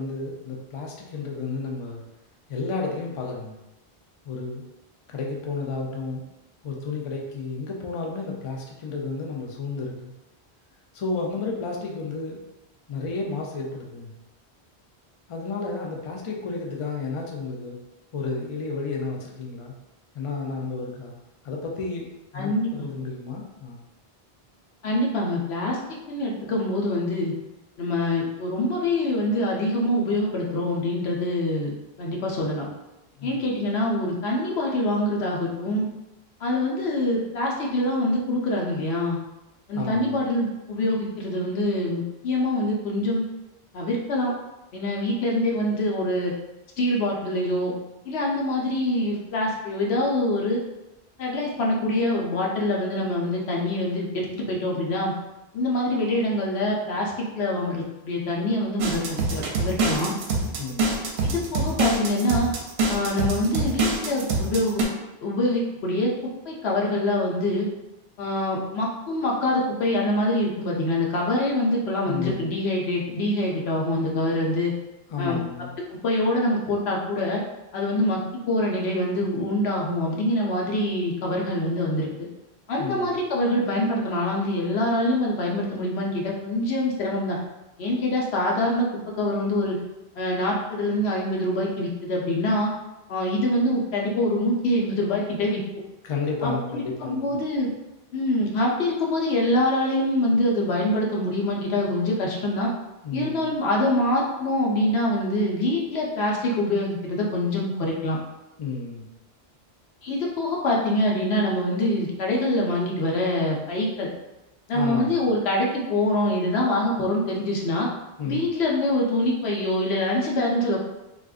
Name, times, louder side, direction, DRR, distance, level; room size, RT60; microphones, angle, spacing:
voice 1, 0.0-2.0 2.5-3.6 4.2-4.6 5.1-6.2 6.6-10.1 10.9-12.4 12.9-14.2 15.3-17.8 18.1-19.7 20.1-21.2 21.4-23.8 33.2-33.4 39.7-40.3 60.6-61.0 72.1-72.5 75.1-75.7 82.8-83.2 96.0-97.3 103.0-103.5 108.6-109.1 114.7-115.3 118.2-118.5, left 4 dB, 50° left, -1 dB, 0.4 m, -32 dB
voice 2, 22.3-22.9 24.8-27.3 27.8-31.7 32.0-32.7 33.2-35.9 36.4-39.2 39.7-43.2 43.7-44.3 44.7-46.3 46.8-47.7 48.0-50.6 51.2-55.1 55.5-60.1 61.2-62.5 62.9-64.8 65.2-66.1 66.5-67.7 68.2-74.7 75.2-75.7 76.0-77.4 77.7-78.2 78.5-82.1 82.7-87.4 87.8-88.9 89.2-89.8 90.2-92.7 93.1-95.6 96.4-97.7 98.1-102.7 103.1-108.2 110.0-114.1 114.7-117.9 118.2-120.8, left 1 dB, 80° left, -2 dB, 1.0 m, -25 dB
sound 1, 58.8-64.8, right 2 dB, 80° right, 0.8 m, -25 dB
3.6 x 2.5 x 2.4 m, 0.97 s
omnidirectional pair, 1.1 m